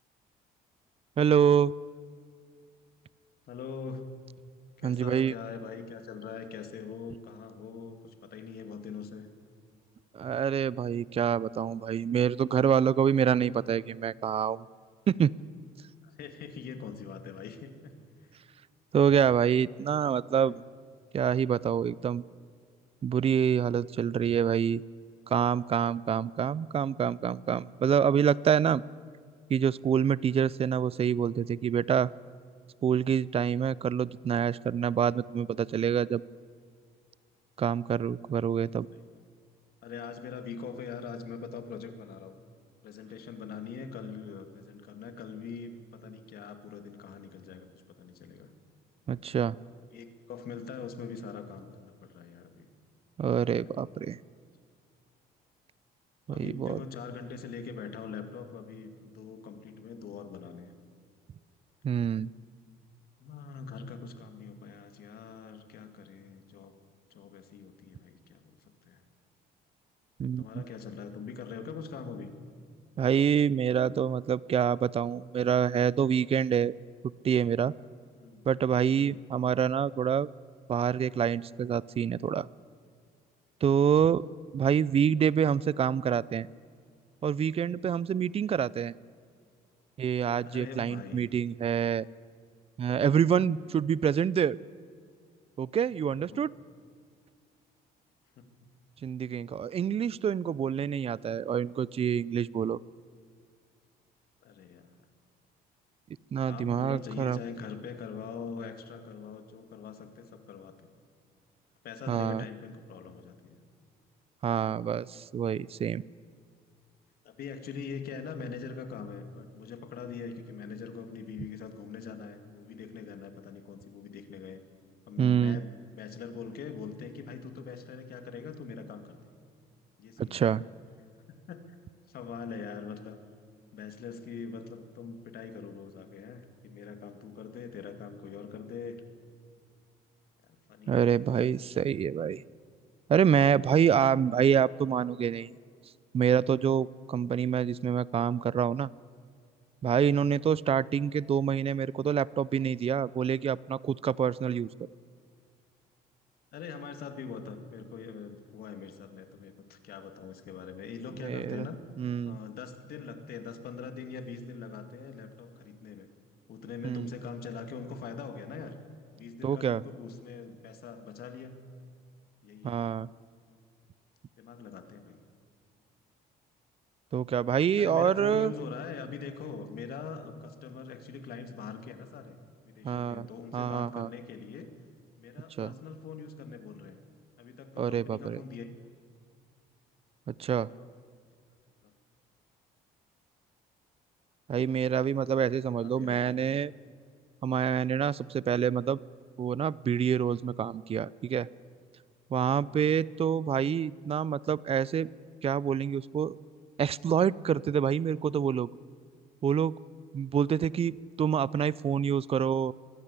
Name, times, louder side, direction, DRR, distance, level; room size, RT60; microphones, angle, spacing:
voice 1, 1.2-1.7 4.8-5.3 10.1-14.7 15.1-15.3 18.9-20.5 21.1-22.2 23.0-24.8 25.3-28.8 29.5-32.1 32.8-36.2 37.6-38.9 49.1-49.6 53.2-54.2 56.3-56.8 61.8-62.3 70.2-70.6 73.0-76.7 77.2-77.7 78.5-80.3 80.7-82.5 83.6-84.2 84.5-86.5 87.2-88.9 90.0-92.1 92.8-94.6 95.6-96.5 99.0-102.8 106.3-107.4 112.1-112.5 114.4-116.0 125.2-125.6 130.2-130.6 140.9-142.4 143.1-145.5 146.1-148.9 149.8-154.9 161.2-161.7 162.0-162.4 166.8-167.1 169.4-169.8 172.6-173.1 177.1-178.5 182.8-183.3 183.5-184.1 185.6-185.7 187.8-188.4 190.3-190.7 194.5-196.7 197.4-199.0 199.4-201.5 202.3-205.1 205.4-206.3 206.8-208.7 209.4-209.7 210.1-212.7, right 8 dB, 35° right, 23 dB, 0.5 m, -27 dB
voice 2, 3.5-4.1 4.8-9.3 16.0-17.9 18.2-18.4 20.4-20.6 38.5-38.6 39.8-42.4 42.8-48.5 49.9-52.7 53.6-53.8 56.3-60.7 63.2-66.7 67.1-69.0 70.4-72.3 78.2-78.4 78.9-79.2 84.0-84.1 90.4-91.3 93.4-93.5 96.1-96.4 98.4-98.5 104.4-105.0 106.4-110.7 111.8-113.6 117.2-124.6 125.1-129.2 130.0-130.5 131.3-131.7 132.1-133.2 133.7-139.0 140.4-141.1 156.5-161.8 162.2-166.1 166.5-168.8 169.1-171.6 172.4-172.8 174.4-175.2 177.8-182.4 182.6-184.7 185.2-187.0 187.4-188.7 190.7-190.9 191.8-191.9 195.8-196.5, left 5 dB, 65° left, 9 dB, 2.3 m, -43 dB
23.0 x 15.5 x 8.3 m, 2.2 s
cardioid pair, 110°, 17 cm